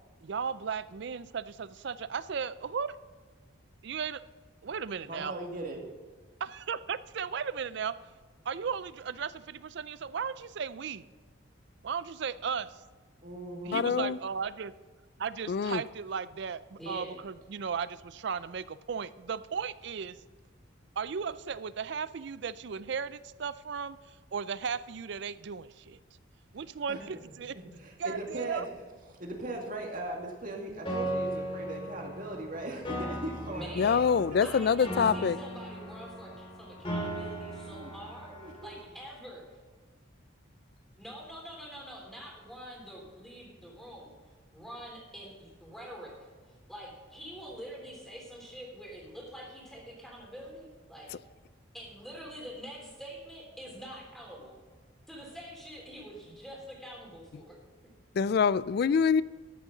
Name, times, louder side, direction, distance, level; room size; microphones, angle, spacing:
voice 1, 0.2-3.0 3.8-4.2 4.6-5.3 6.4-8.0 8.5-11.0 11.8-12.8 13.6-14.7 15.2-20.2 21.0-24.0 24.3-26.0 26.5-27.6 28.0-28.6, right 6 dB, 55° right, 0.4 m, -36 dB
voice 2, 5.1-5.8 13.2-13.9 26.9-27.0 27.2-28.7 29.1-34.5 37.5-37.9 38.3-38.7, right 2 dB, 40° right, 2.2 m, -39 dB
voice 3, 13.7-14.2 15.5-15.8 33.8-35.4 58.2-59.2, left 6 dB, 50° left, 0.3 m, -25 dB
voice 4, 16.8-17.1 33.4-34.1 34.4-38.3 38.6-39.5 41.0-44.1 44.5-46.1 46.7-51.1 51.7-54.5 55.1-57.6, equal, ahead, 3.4 m, -45 dB
Piano, 30.9-38.8, right 1 dB, 25° left, 2.2 m, -38 dB
13.0 x 10.5 x 3.9 m
head